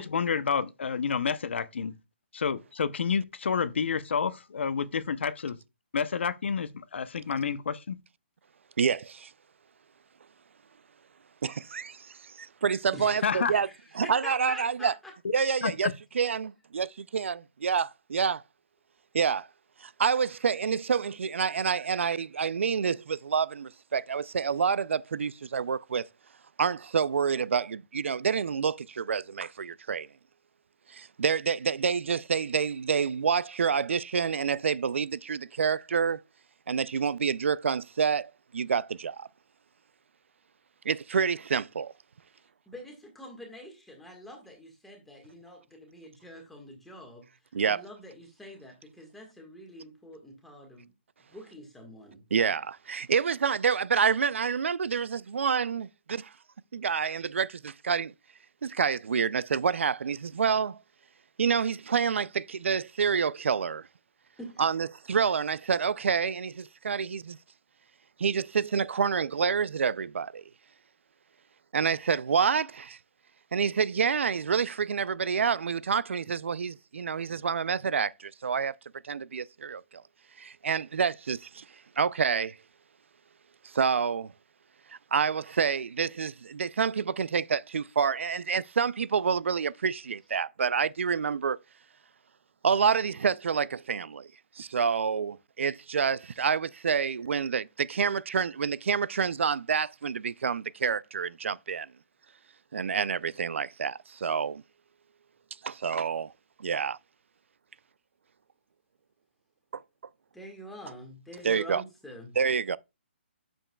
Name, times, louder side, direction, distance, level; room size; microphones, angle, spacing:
voice 1, 0.0-1.9 2.3-5.6 5.9-8.0 13.2-13.5 15.6-15.9, left 6 dB, 70° left, 0.7 m, -29 dB
voice 2, 8.8-9.3 11.4-13.7 14.0-14.9 15.3-18.4 19.1-19.5 19.8-26.1 26.6-30.1 30.9-36.2 36.7-39.3 40.9-41.9 47.5-47.8 52.3-56.3 56.7-58.1 58.6-60.8 61.4-63.9 64.6-67.4 68.2-70.4 71.7-73.0 73.5-78.7 79.0-79.8 80.4-81.6 82.0-82.5 83.7-84.3 85.1-91.6 92.6-94.3 94.6-101.9 102.7-104.6 105.6-106.3 106.6-107.0 109.7-109.8 111.4-111.8 112.4-112.8, right 6 dB, 85° right, 0.4 m, -28 dB
voice 3, 12.9-15.1 42.7-47.3 47.6-50.9 51.3-52.2 64.4-64.6 110.3-112.4, equal, ahead, 1.5 m, -46 dB
8.8 x 7.0 x 2.3 m
hypercardioid pair, 170°, 7 cm